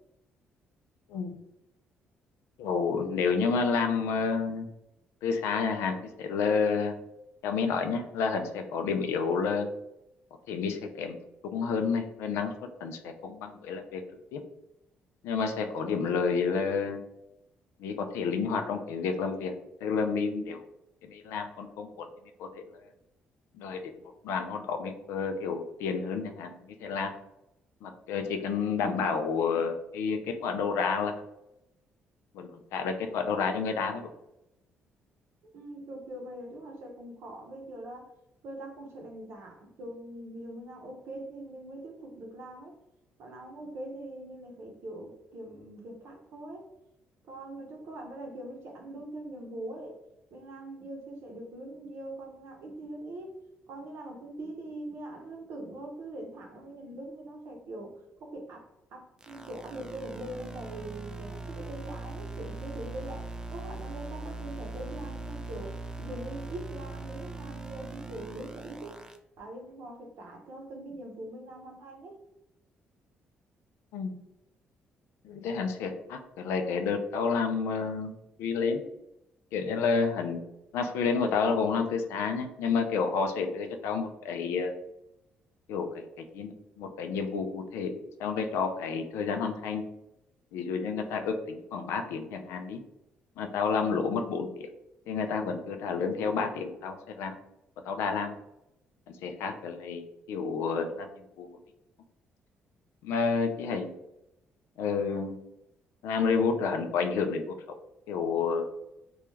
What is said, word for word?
Ừm. Ồ, nếu như mà làm ờ, từ xa chẳng hạn thì sẽ là theo mình nói nhé, là hắn sẽ có điểm yếu là có thể mình sẽ kém tập trung hơn này, rồi năng suất hắn sẽ không bằng với làm việc trực tiếp, nhưng mà sẽ có điểm lợi là mình có thể linh hoạt trong cái việc làm việc, tức là mình nếu cái mình làm còn không muốn thì mình có thể là đợi đến một đoạn nào đó mình ờ, kiểu tiền hơn chẳng hạn mình sẽ làm, mà ờ, chỉ cần đảm bảo ờ, cái kết quả đầu ra là vẫn trả được kết quả đầu ra cho người ta mới đủ. Ừm, kiểu kiểu vậy nói chung là sẽ cũng khó về kiểu là người ta cũng sẽ đánh giá kiểu ví dụ mình làm ok thì mình mới tiếp tục được làm ấy, còn làm không ok thì mình lại phải kiểu kiếm việc khác thôi. Còn nói chung các bạn mới là kiểu mình sẽ ăn lương theo nhiệm vụ ấy, mình làm nhiều thì sẽ được lương nhiều, còn mình làm ít thì lương ít. Còn như làm ở công ty thì mình ăn lương cứng thôi, cứ đến tháng là mình nhận lương thì nó sẽ kiểu không bị áp áp kiểu áp lực về vấn đề phải cái cái bên trái ấy, kiểu như thế. Với lại không phải là người ta bắt mình phải deadline, nhưng mà kiểu dù mình ít làm mình ít làm nhiều thì kiểu lương sẽ ít, tại vì họ sẽ trả theo từng cái nhiệm vụ mình làm hoàn thành ấy. Ừ. Để hắn sẽ áp cái lại cái đợt tao làm uh, freelance, kiểu như là hắn làm freelance của tao là cũng làm từ xa nhé, nhưng mà kiểu họ sẽ đưa cho tao một cái ờ, kiểu cái cái gì nữa? Một cái nhiệm vụ cụ thể, xong rồi cho cái thời gian hoàn thành, ví dụ như người ta ước tính khoảng ba tiếng chẳng hạn đi, mà tao làm lỗ mất bốn tiếng, thì người ta vẫn cứ trả lương theo ba tiếng của tao sẽ làm, của tao đã làm. Hắn sẽ khác với lại kiểu ờ, làm nhiệm vụ của mình, mà chỉ hay ờ, làm remote là hắn có ảnh hưởng đến cuộc sống, kiểu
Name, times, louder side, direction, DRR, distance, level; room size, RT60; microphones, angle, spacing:
voice 1, 2.6-4.7 5.2-6.9 7.4-9.7 10.5-11.2 11.4-12.5 12.8-14.0 14.3-14.4 15.2-17.0 17.8-19.5 19.8-20.6 21.0-22.1 22.4-22.6 23.6-23.8 24.2-27.1 27.8-31.1 32.3-34.0 73.9-74.1 75.2-78.1 78.4-78.8 79.5-80.4 80.7-84.7 85.7-86.1 86.3-87.9 88.2-89.8 90.5-92.8 93.4-94.7 95.1-97.3 97.9-98.3 99.1-101.6 103.0-103.9 104.8-105.4 106.0-107.8 108.1-108.7, left 5 dB, 80° left, 6 dB, 0.3 m, -30 dB
voice 2, 35.5-38.0 38.4-42.7 43.2-46.6 47.3-49.9 50.3-53.3 53.7-57.9 58.2-58.7 58.9-69.0 69.4-72.2, right 1 dB, 70° right, 1 dB, 0.7 m, -42 dB
sound 1, 59.2-69.2, right 3 dB, 15° right, 0.3 m, -40 dB
2.2 x 2.1 x 3.1 m, 0.86 s
supercardioid pair, 65°, 4 cm